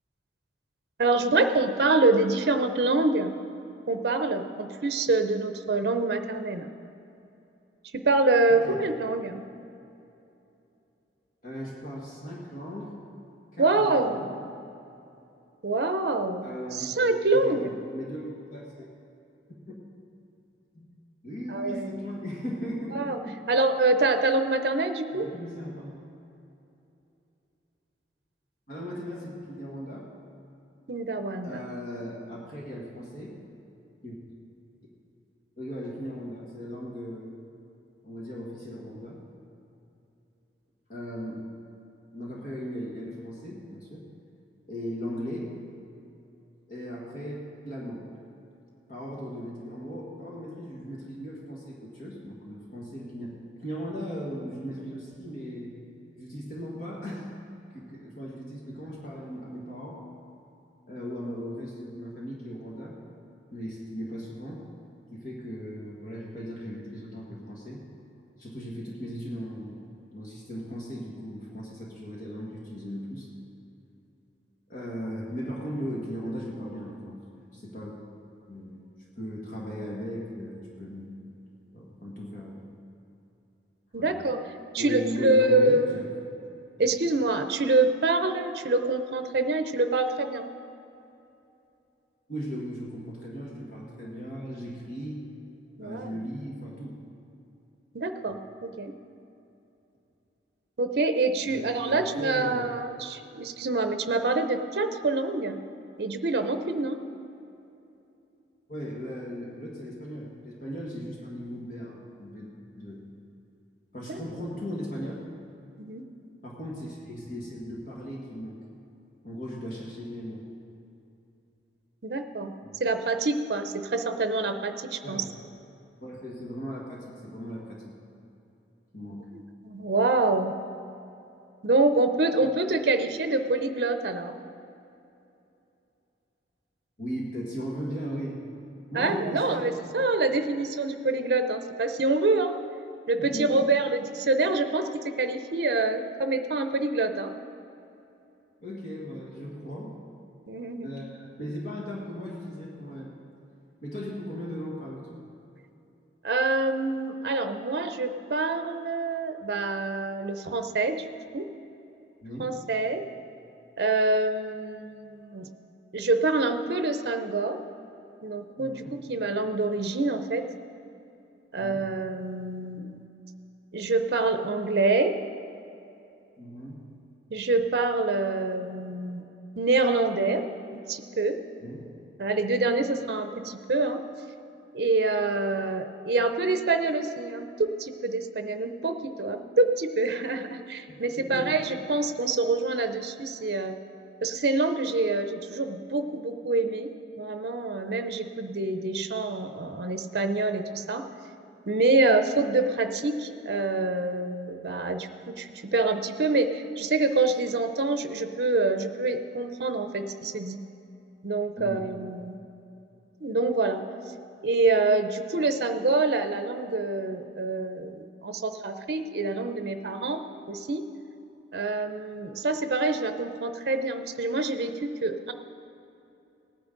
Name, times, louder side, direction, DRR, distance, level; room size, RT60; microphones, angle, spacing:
voice 1, 1.0-3.4 3.9-6.7 7.9-9.4 13.6-14.2 15.6-17.7 21.5-21.9 22.9-23.2 23.5-25.3 30.9-31.6 83.9-84.4 84.7-86.0 86.8-90.5 95.8-96.2 97.9-98.9 100.8-105.6 106.0-107.0 114.1-114.2 115.8-116.0 122.0-122.5 122.8-125.2 129.3-130.5 131.6-134.3 138.9-142.6 143.1-147.3 150.5-150.9 156.2-161.1 161.3-161.5 162.4-163.0 163.8-165.5 165.9-167.6 168.2-170.4 171.5-173.0 173.7-175.1 177.3-179.2 179.6-180.4 180.9-181.4 182.2-184.0 184.7-193.8 194.2-196.9 197.2-201.0 201.7-210.6 211.2-212.4 213.2-213.8 214.4-220.2 220.5-220.8 221.5-225.3, right 3 dB, 60° right, 8 dB, 0.6 m, -26 dB
voice 2, 8.5-8.8 11.4-12.9 13.5-14.3 16.4-17.0 17.3-18.9 19.6-19.8 20.7-20.9 21.2-23.3 25.1-26.0 28.7-30.1 31.4-33.4 34.0-34.1 35.6-37.3 38.0-39.2 40.9-41.4 42.1-44.1 44.7-45.6 46.7-47.4 47.6-48.1 48.9-55.8 56.2-57.3 57.7-60.0 60.9-63.0 63.5-64.6 65.1-67.8 68.4-69.8 70.1-73.3 74.7-78.0 78.5-78.9 79.2-81.1 81.7-82.6 83.9-84.2 84.8-86.1 86.8-86.9 92.3-95.3 95.8-97.0 98.2-98.3 101.4-102.7 108.7-112.5 112.8-113.0 113.9-115.2 116.4-118.6 119.2-120.5 122.6-122.8 125.0-125.3 126.0-127.9 128.9-129.3 137.0-138.4 138.9-139.7 143.2-143.6 148.6-150.0 150.8-153.1 153.8-155.2 162.2-162.6 168.6-168.9 171.5-171.9 176.4-176.8 181.6-181.9 191.2-191.6 211.6-211.8, equal, 50° left, -3 dB, 1.7 m, -37 dB
18.0 x 9.7 x 3.9 m, 2.8 s
head